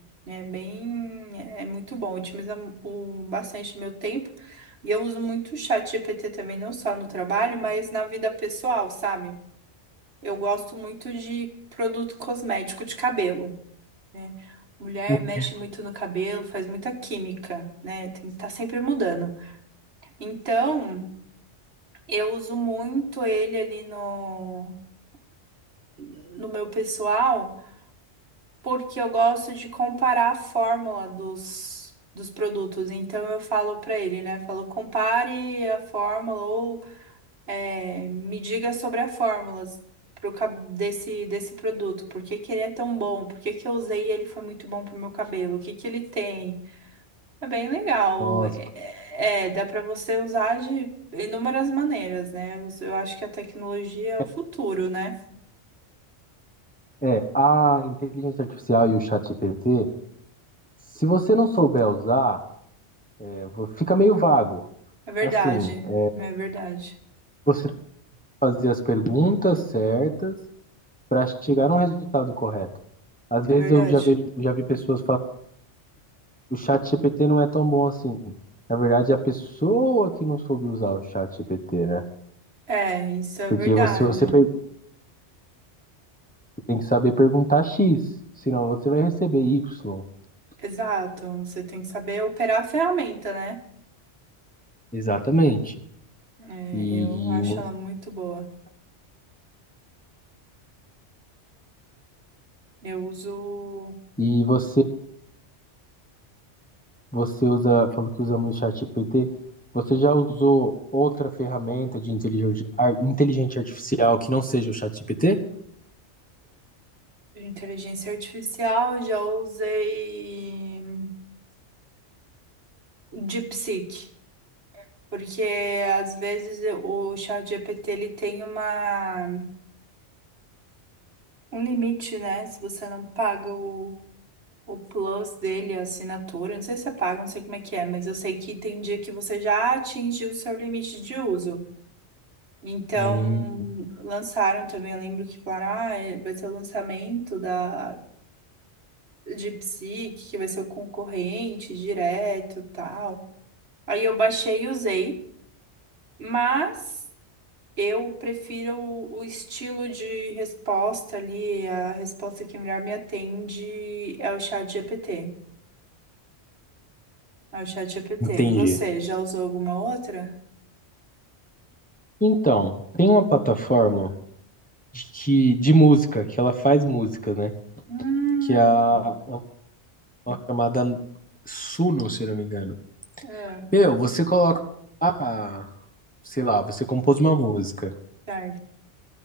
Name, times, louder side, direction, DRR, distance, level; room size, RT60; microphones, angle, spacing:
voice 1, 0.3-9.4 10.2-13.5 14.1-19.6 20.2-21.1 22.1-24.7 26.0-27.7 28.6-37.1 37.5-39.7 40.2-46.6 47.4-55.2 65.1-65.8 66.2-67.0 73.5-74.1 82.7-84.4 90.6-93.6 96.4-98.5 102.8-104.0 117.4-121.1 123.1-124.1 124.7-124.8 125.1-129.5 131.5-134.0 134.7-141.6 142.6-148.0 149.3-153.2 153.9-155.2 156.2-157.0 157.8-165.3 167.5-170.3 177.9-179.1 183.2-183.7 188.3-188.6, right 3 dB, 60° right, 6 dB, 1.7 m, -28 dB
voice 2, 15.1-15.5 48.2-48.5 57.0-59.9 60.9-62.4 63.2-64.6 65.2-66.1 67.5-67.7 68.4-70.4 71.1-72.7 73.3-75.2 76.5-78.3 78.7-82.0 83.5-84.5 86.7-88.0 88.4-90.0 94.9-95.7 96.7-97.6 104.2-104.8 107.1-109.3 109.7-115.4 143.0-143.5 168.2-168.8 172.2-174.1 174.9-177.5 178.5-179.4 180.3-181.0 181.5-182.7 183.3-183.4 183.7-184.6 185.0-185.7 186.2-187.9, right 1 dB, 10° left, 4 dB, 1.1 m, -22 dB
14.5 x 9.3 x 7.8 m, 0.68 s
omnidirectional pair, 1.2 m